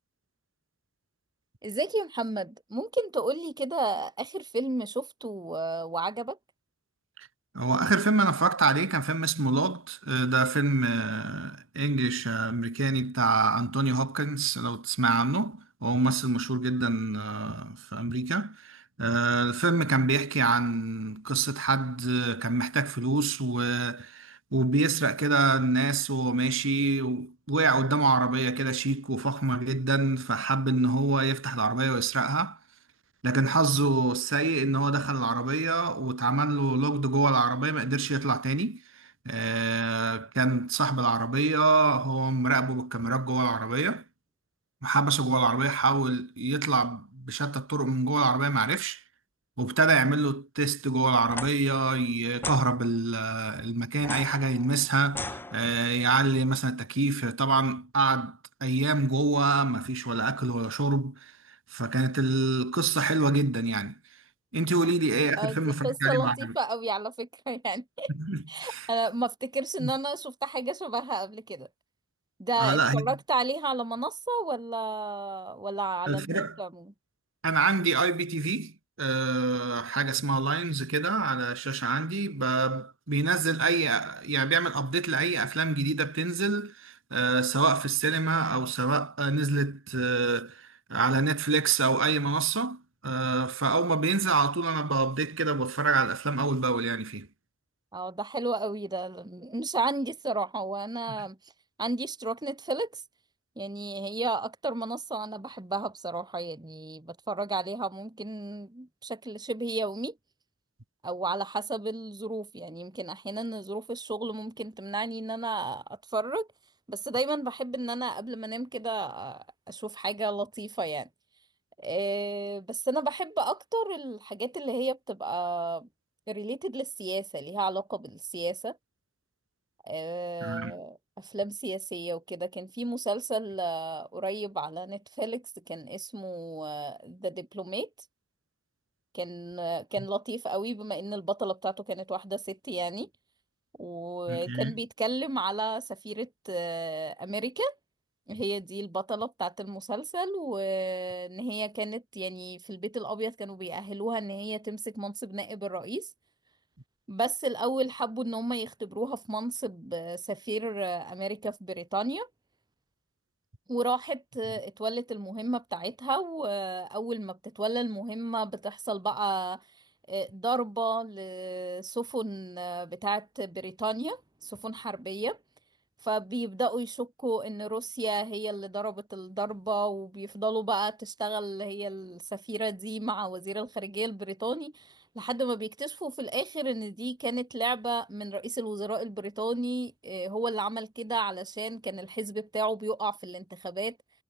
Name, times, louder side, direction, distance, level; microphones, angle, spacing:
voice 1, 1.6-6.4 65.4-68.1 68.5-71.7 72.4-76.7 97.9-101.4 101.8-103.0 103.6-110.1 111.0-115.8 116.1-116.5 116.9-121.1 121.8-125.9 126.3-128.8 129.8-137.9 139.1-143.1 143.8-147.7 148.3-156.1 157.1-162.3 163.7-169.6 170.1-175.4 176.0-194.0, right 3 dB, 20° right, 1.2 m, -32 dB
voice 2, 7.5-32.6 33.2-38.8 39.3-44.0 44.8-49.0 49.6-61.3 61.7-63.9 64.5-66.5 68.2-68.9 69.8-69.9 72.6-73.1 76.1-76.6 77.4-78.7 79.0-97.3 130.4-130.7 144.3-144.7, right 3 dB, 75° right, 2.1 m, -26 dB
sound 1, 51.2-51.5 52.4-52.6 54.0-56.0, left 2 dB, 10° left, 1.2 m, -37 dB
head